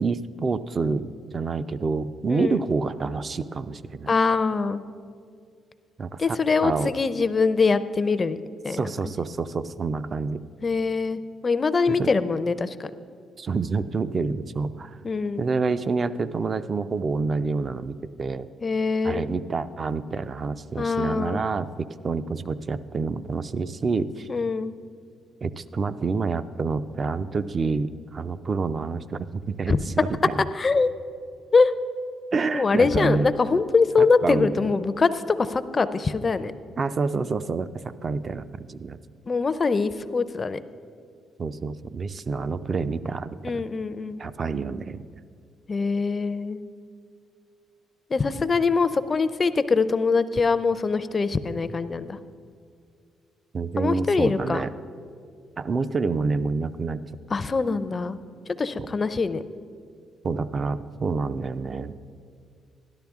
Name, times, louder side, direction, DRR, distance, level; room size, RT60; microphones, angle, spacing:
voice 1, 0.0-1.1 1.3-4.1 6.0-6.9 8.7-10.4 11.9-12.1 13.4-15.0 15.4-18.5 19.0-24.3 25.4-30.3 32.3-33.3 34.0-34.5 36.8-39.0 41.4-43.6 44.2-45.0 53.5-54.7 55.6-57.0 58.8-58.9 60.2-61.9, right 4 dB, 40° right, 13 dB, 0.4 m, -28 dB
voice 2, 4.1-4.8 6.2-8.4 8.6-8.8 10.6-12.9 15.0-15.4 18.6-19.3 20.8-21.4 24.3-24.7 29.7-29.8 30.5-30.9 31.5-31.7 32.5-36.5 39.3-40.6 43.4-44.2 45.7-46.6 48.1-52.2 53.8-54.6 57.3-58.2 58.5-59.4, left 4 dB, 35° left, 13 dB, 0.4 m, -23 dB
12.5 x 11.5 x 3.5 m, 2.2 s
cardioid pair, 90°, 0 cm